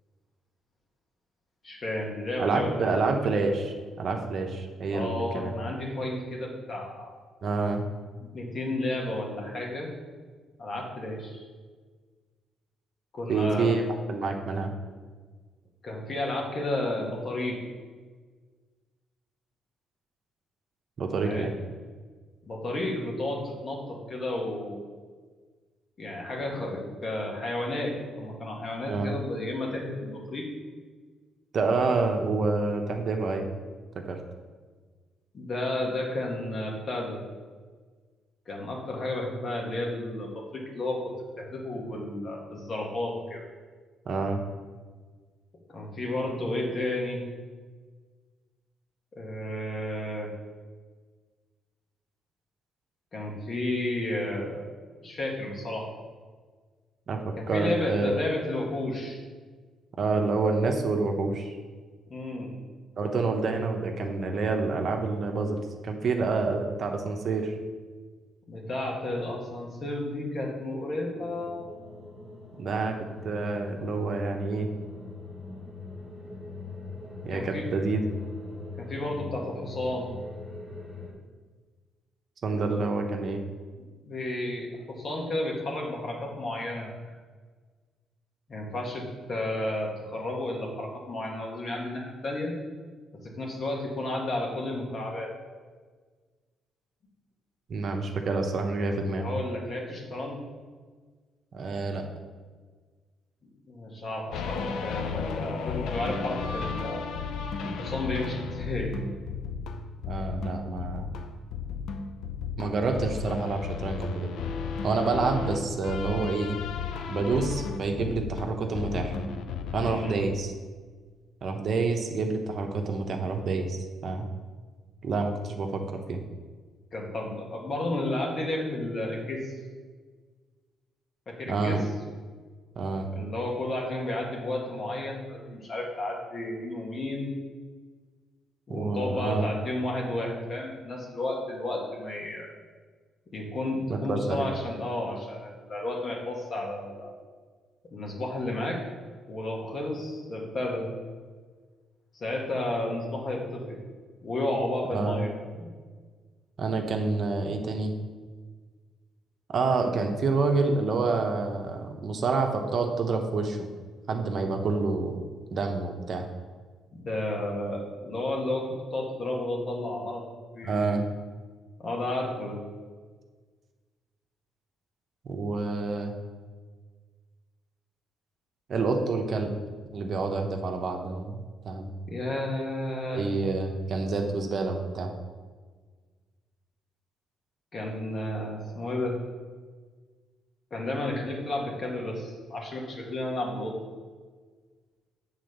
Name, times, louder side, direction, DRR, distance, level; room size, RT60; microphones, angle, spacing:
voice 1, 1.6-2.9 4.9-7.1 8.2-9.9 10.6-11.4 13.1-13.8 15.8-17.6 21.1-21.5 22.5-24.8 26.0-30.5 35.3-37.2 38.5-43.5 45.7-47.2 49.2-50.3 53.1-54.6 55.0-55.9 57.4-59.2 62.1-62.5 68.5-71.7 77.3-77.7 78.8-80.1 83.8-86.9 88.5-92.6 93.2-95.3 99.2-100.4 103.7-107.0 107.6-108.9 119.8-120.2 126.9-129.5 131.3-131.8 133.1-137.4 138.7-142.5 143.3-147.1 147.8-148.8 149.3-150.9 152.1-153.8 154.2-155.7 166.9-170.2 170.5-170.7 171.8-172.6 182.1-183.2 187.7-189.1 190.7-193.8, left 1 dB, 45° left, -1 dB, 2.0 m, -32 dB
voice 2, 2.4-5.5 7.4-7.8 13.3-13.8 14.1-14.7 21.0-21.5 28.9-29.1 31.5-33.5 33.9-34.2 44.1-44.4 57.1-58.1 60.0-61.6 63.0-65.6 65.8-67.5 72.6-73.0 73.2-74.7 77.2-78.0 82.4-83.4 97.7-99.2 101.5-102.0 110.1-111.1 112.6-114.3 114.8-116.6 117.1-119.2 119.7-120.5 121.4-124.3 125.0-126.2 131.5-131.8 132.8-133.1 138.7-139.5 143.9-144.5 154.9-155.3 156.6-157.9 159.5-163.7 164.1-166.2 170.6-171.0 175.2-176.1 178.7-179.5 179.9-181.9 183.1-185.1, right 3 dB, 55° right, 3 dB, 1.0 m, -28 dB
sound 1, 70.8-81.1, left 3 dB, ahead, 2.2 m, -42 dB
sound 2, 104.3-120.3, left 5 dB, 80° left, 0.6 m, -34 dB
7.5 x 4.0 x 6.7 m, 1.5 s
cardioid pair, 90°, 0 cm